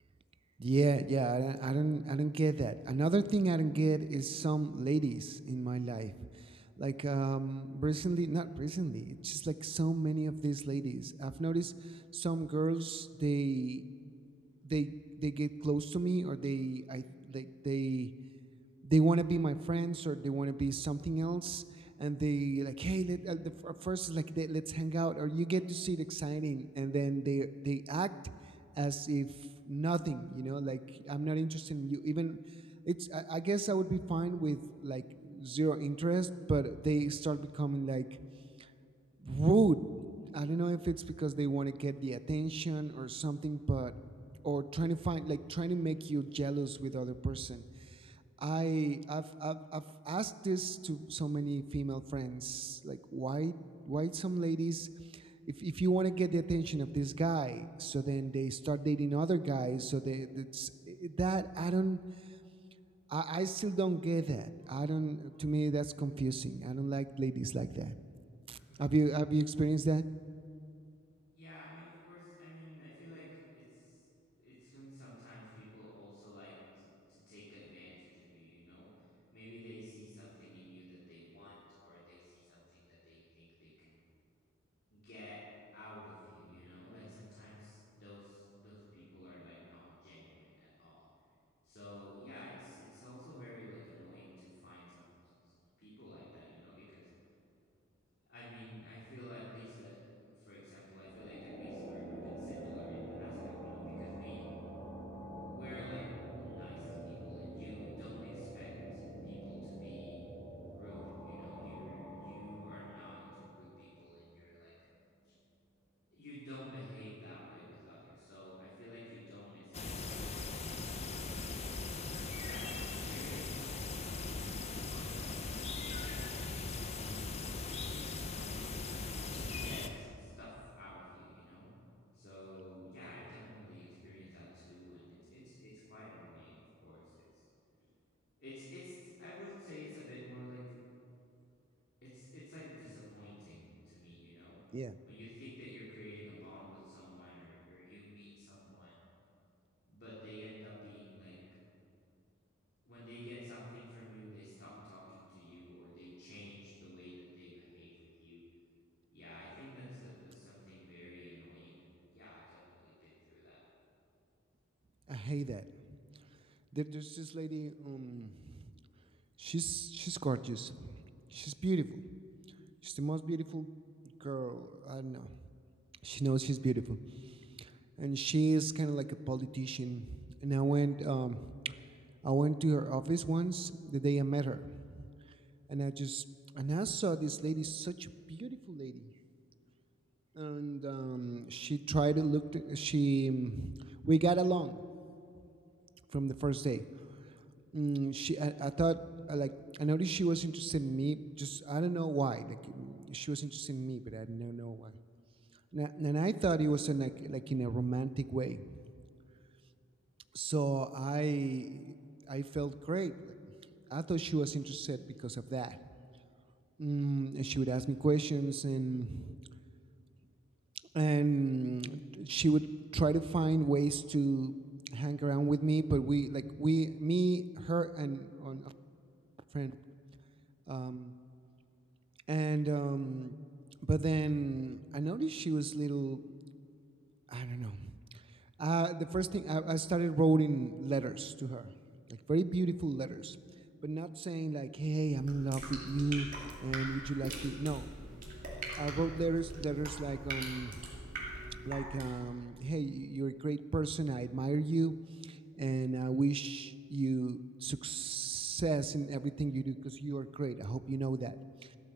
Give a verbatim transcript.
Yeah, yeah, I don't, I don't, I don't get that. Another thing I don't get is some ladies in my life. Like um, recently, not recently, it's just like so many of these ladies. I've noticed some girls they they they get close to me, or they I like they they want to be my friends, or they want to be something else, and they like, hey, let, uh, the, f- first is like they, let's hang out, or you get to see it exciting, and then they they act as if nothing, you know, like I'm not interested in you. Even it's I, I guess I would be fine with like zero interest, but they start becoming like rude. I don't know if it's because they want to get the attention or something, but or trying to find like trying to make you jealous with other person. I I've, I've I've asked this to so many female friends, like why why some ladies, if if you want to get the attention of this guy, so then they start dating other guys, so they it's that I don't. I, I still don't get that. I don't. To me, that's confusing. I don't like ladies like that. Have you have you experienced that? Yeah, I mean, of course. I mean, I feel like it's it's some sometimes people also like t- to take advantage of you. You know, maybe they see something in you that they want, or they see something that they think they can get out of you. You know, like sometimes those those people are like not genuine at all. So yeah, it's it's also very like annoying to find some people like that, you know, because I mean, I feel at least that, for example, I feel like at least we're, we're a bit similar in that aspect, you know, because we we're like nice people, and you don't expect people to be rude, you know. You you are not into rude people, and you're like you don't behave that way with others. So I feel like you don't necessarily yeah, experience get stuff out of you, you know. So yeah, I've definitely experienced that too, and it's it's it's quite annoying. Of course, it's it's it's. I would say it's a bit more like it's it's like disappointing to me, you know, Yeah. when you think that you're creating a bond with someone, or or you meet someone, but they end up being like when they get something from you, they stop talking to you, or they change the way that they behave with you. Yeah, I think that's a, that's something very annoying, and yeah, I've definitely been through that. I hate that. There, there's this lady. Um, she's she's gorgeous. She's beautiful. She's the most beautiful girl. I don't know. She knows she's beautiful, and she is kind of like a politician. And I went, um, I went to her office once the day I met her, and I just and I saw this lady, such a beautiful lady, and um, she tried to look. To, she um, we got along from the first day. Mm, she, I, I thought, I like, I noticed she was interested in me. Just I don't know why. Like she was interested in me, but I didn't know why. And I, and I thought it was in like like in a romantic way. So I I felt great. I thought she was interested because of that. Mm, and she would ask me questions, and and she would try to find ways to hang around with me. But we like we me her and on a friend, um, and um, but then I noticed she was little. I don't know. Uh, the first thing I, I started writing letters to her, like very beautiful letters, but not saying like, "Hey, I'm in love with you, and would you like to?" No, I wrote letters, letters like, um, like, um, "Hey, you're a great person. I admire you, and I wish you success in everything you do because you are great. I hope you know that."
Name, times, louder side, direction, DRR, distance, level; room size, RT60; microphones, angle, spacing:
voice 1, 0.6-6.2 6.5-13.8 14.6-14.9 15.2-18.1 18.8-28.1 28.8-29.3 29.7-32.4 32.9-38.1 39.2-39.8 40.3-43.9 44.4-47.6 48.0-48.1 48.4-53.6 53.9-54.9 55.1-62.0 63.1-67.9 68.5-70.1 144.7-145.0 165.1-165.6 166.7-168.3 168.6-168.7 169.4-170.9 171.3-172.0 172.8-173.7 174.2-175.3 176.0-177.0 177.6-177.7 178.0-180.1 180.4-181.5 182.2-184.7 185.7-186.2 186.5-189.1 190.4-193.8 194.0-194.8 196.1-196.8 197.7-199.0 199.3-199.5 199.8-205.0 205.7-208.6 210.3-212.0 212.3-213.3 213.9-215.8 216.8-219.3 220.9-222.7 222.9-224.5 224.9-228.7 229.5-229.8 230.7-231.1 232.3-233.3 233.8-236.2 237.3-237.9 238.6-241.7 242.1-243.4 243.8-246.3 246.6-247.9 248.8-250.8 251.7-254.9 255.2-261.4, right 3 dB, 25° right, 16 dB, 0.3 m, -33 dB
voice 2, 68.5-68.9 71.3-73.3 73.5-74.0 74.4-84.0 84.9-85.4 85.7-91.0 91.6-95.5 95.8-97.3 98.3-104.4 105.4-106.0 106.3-110.2 110.7-114.7 115.2-115.3 116.1-120.5 121.1-122.0 122.4-124.4 124.7-128.5 129.3-131.7 132.1-137.5 137.8-137.9 138.4-140.6 142.0-144.8 145.0-149.0 149.8-151.4 152.8-158.4 159.1-163.6, left 1 dB, 55° left, -8 dB, 3.2 m, -52 dB
sound 1, 101.0-114.1, right 1 dB, 5° left, 2.7 m, -47 dB
An overlook above a tree-studded valley - evening falls, 119.7-129.9, left 3 dB, 30° left, 0.8 m, -40 dB
sound 2, 245.0-252.3, right 2 dB, 40° right, 2.4 m, -42 dB
13.5 x 12.0 x 6.9 m, 2.6 s
head